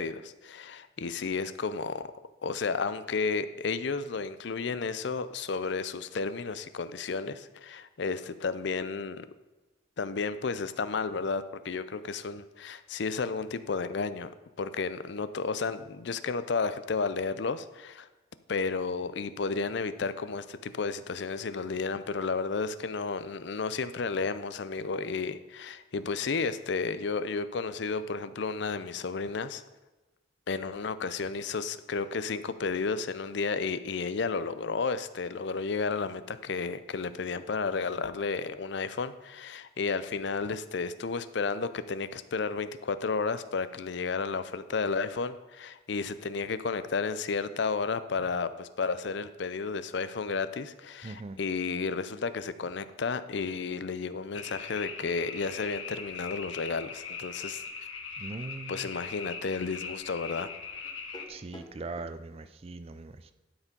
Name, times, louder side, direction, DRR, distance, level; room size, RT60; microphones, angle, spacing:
voice 1, 0.0-2.1 2.4-9.3 10.0-14.3 14.6-18.1 18.5-29.6 30.5-57.6 58.7-60.5, left 4 dB, 65° left, 13 dB, 0.5 m, -32 dB
voice 2, 51.0-51.4 58.2-58.9 61.3-63.3, right 3 dB, 30° right, 11 dB, 0.4 m, -40 dB
sound 1, 54.3-61.3, left 5 dB, 80° left, 1.1 m, -40 dB
sound 2, 59.8-62.1, left 1 dB, 20° left, 0.9 m, -52 dB
12.0 x 5.0 x 5.3 m, 1.1 s
head